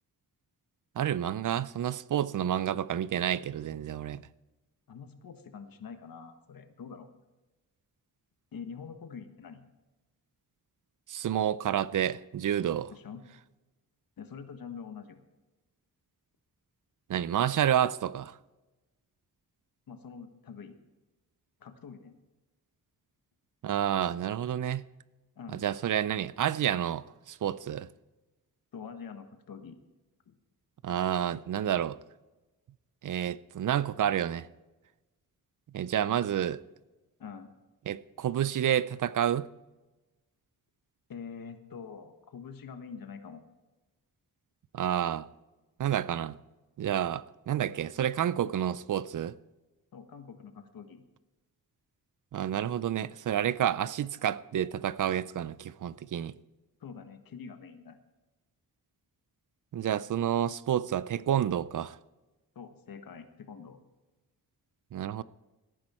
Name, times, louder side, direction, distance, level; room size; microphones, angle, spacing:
voice 1, 1.0-4.2 11.1-12.9 17.1-18.4 23.6-24.8 25.5-27.9 30.8-32.0 33.0-34.5 35.7-36.6 37.9-39.5 44.7-45.3 45.8-46.4 46.8-49.3 52.3-56.3 59.7-62.0 64.9-65.2, right 10 dB, 60° right, 0.5 m, -29 dB
voice 2, 4.9-7.1 8.5-9.7 12.9-13.2 14.2-15.2 19.9-20.7 21.6-22.2 25.4-25.6 28.7-29.8 30.3-30.4 37.2-37.5 41.1-43.4 49.9-51.0 56.8-58.0 62.5-63.8, left 6 dB, 70° left, 1.5 m, -45 dB
18.0 x 9.9 x 4.4 m
wide cardioid pair, 100°, 36 cm